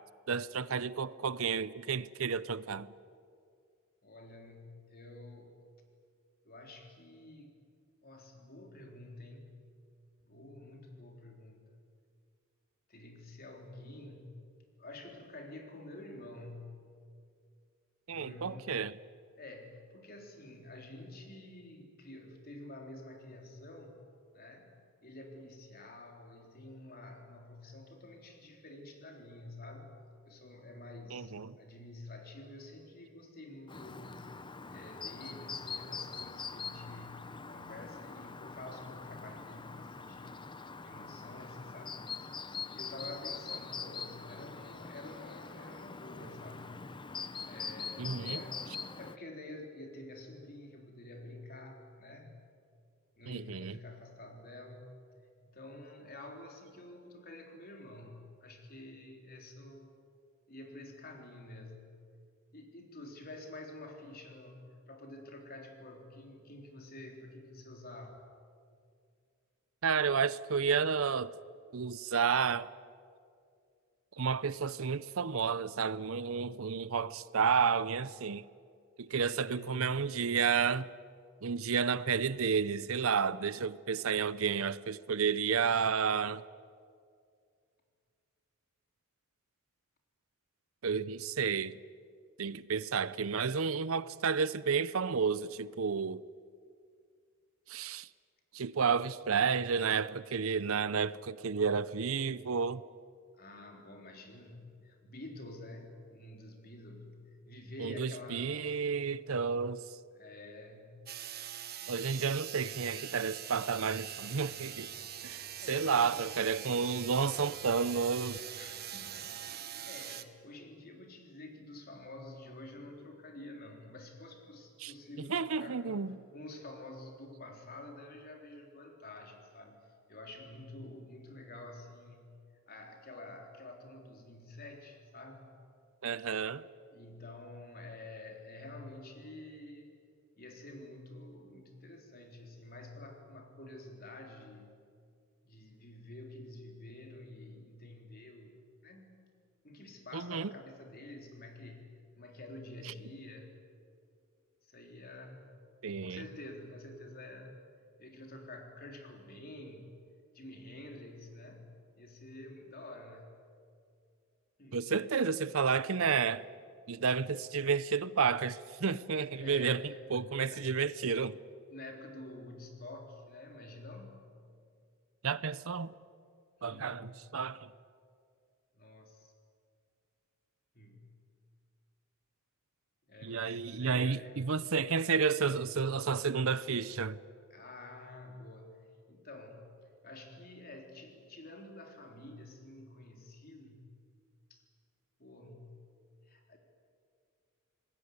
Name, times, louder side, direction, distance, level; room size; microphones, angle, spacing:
voice 1, 0.3-2.9 18.1-18.9 31.1-31.5 48.0-48.4 53.3-53.8 69.8-71.3 71.7-72.7 74.2-78.4 79.0-80.9 81.4-86.4 90.8-91.8 92.4-96.2 97.7-98.1 98.5-102.8 107.8-109.8 111.9-114.9 115.2-118.4 124.8-124.9 125.3-126.1 136.0-136.6 150.1-150.5 155.8-156.2 164.7-166.5 166.9-169.8 170.1-171.4 175.2-175.9 176.6-177.7 183.2-187.2, right 6 dB, 75° right, 0.7 m, -31 dB
voice 2, 4.0-5.5 6.4-7.6 8.0-9.5 10.2-11.7 12.9-14.4 14.8-16.7 18.1-18.8 19.4-24.0 24.3-24.7 25.0-29.9 30.2-34.4 34.7-40.4 40.8-42.1 42.7-46.8 47.4-52.3 53.2-55.0 55.4-59.9 60.5-62.0 62.5-68.2 79.1-80.0 103.3-108.7 110.1-111.2 115.3-116.3 118.6-129.8 130.1-132.4 132.7-135.5 136.9-139.9 140.4-144.8 145.4-148.6 148.8-149.2 149.6-151.9 152.2-153.5 154.6-155.6 156.0-157.6 158.0-160.0 160.3-163.4 164.6-164.9 169.3-170.7 171.7-174.4 176.6-177.2 178.7-179.3 180.7-181.2 183.1-184.4 187.5-193.9 194.5-194.6 195.2-195.9 196.3-196.6, left 2 dB, 45° left, 3.8 m, -49 dB
Chirp tweet, 33.7-49.2, left 5 dB, 25° left, 0.7 m, -43 dB
sound 1, 111.1-120.2, right 10 dB, 50° right, 1.2 m, -43 dB
Table Fan, 113.6-119.5, left 1 dB, 75° left, 6.6 m, -58 dB
26.5 x 20.0 x 9.7 m
head